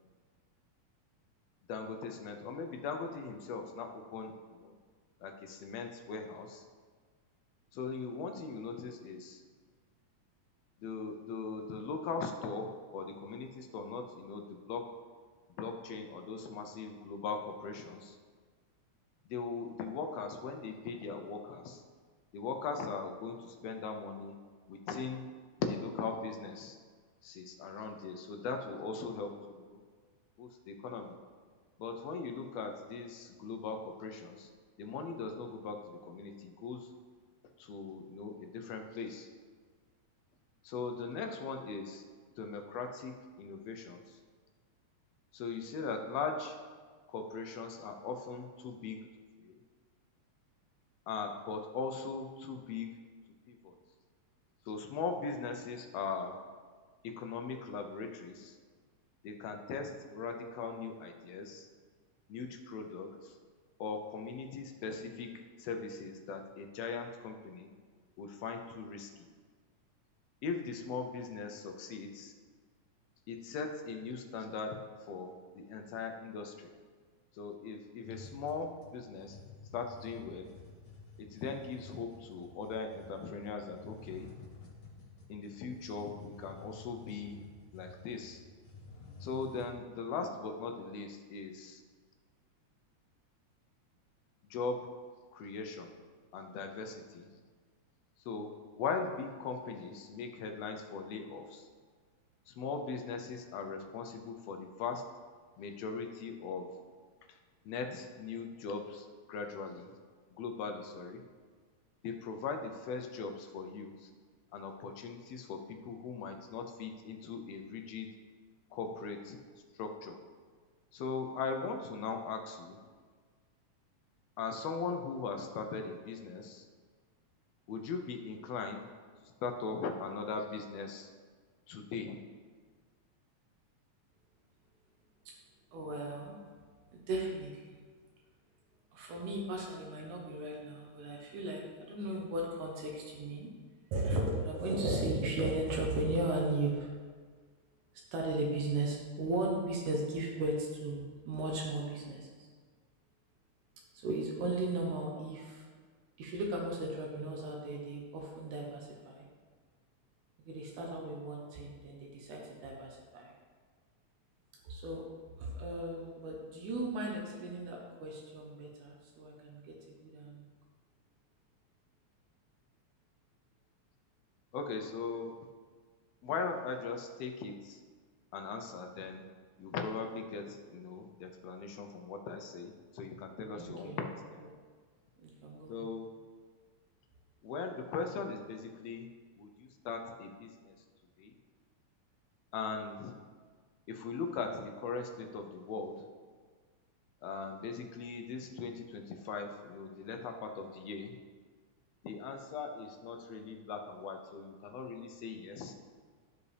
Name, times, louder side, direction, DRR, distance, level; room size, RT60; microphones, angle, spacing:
voice 1, 1.7-4.3 4.6-4.7 5.2-6.6 7.7-9.4 10.8-14.8 15.6-18.1 19.3-21.8 22.3-24.3 24.7-25.2 25.6-26.8 27.2-29.8 30.4-31.1 31.8-34.5 34.8-36.9 37.6-39.3 40.6-42.0 42.4-44.0 45.3-46.6 47.1-49.0 49.4-49.6 51.1-52.9 53.5-53.7 54.7-56.4 57.0-58.5 59.2-61.7 62.3-63.3 63.8-65.3 65.6-67.7 68.2-69.3 70.4-72.3 73.3-74.8 75.1-76.7 77.4-79.4 79.7-80.5 81.2-84.3 85.3-87.4 87.7-88.4 89.2-91.8 94.5-94.8 95.3-95.9 96.3-97.3 98.3-101.7 102.5-105.0 105.6-106.7 107.6-109.9 110.4-111.2 112.0-114.1 114.5-118.1 118.7-119.4 119.8-120.2 120.9-122.8 124.4-126.6 127.7-128.8 129.4-131.1 131.7-132.2 174.5-175.3 176.2-177.8 178.3-179.3 179.6-184.5 185.7-186.1 187.4-189.1 189.4-190.7 191.2-191.3 192.5-193.2 193.9-196.0 197.2-201.2 202.0-205.7, left 5 dB, 75° left, 5 dB, 1.6 m, -40 dB
sound 1, 78.0-89.7, left 4 dB, 50° left, 1.6 m, -52 dB
voice 2, 135.7-136.4 136.9-137.8 138.9-143.5 143.9-146.9 148.1-152.3 153.9-155.7 156.2-159.3 160.5-163.3 164.6-165.0 165.4-169.7 170.0-170.5 183.5-184.1 185.2-185.8, right 2 dB, 85° right, 0 dB, 2.4 m, -36 dB
13.5 x 4.8 x 3.3 m, 1.5 s
omnidirectional pair, 3.4 m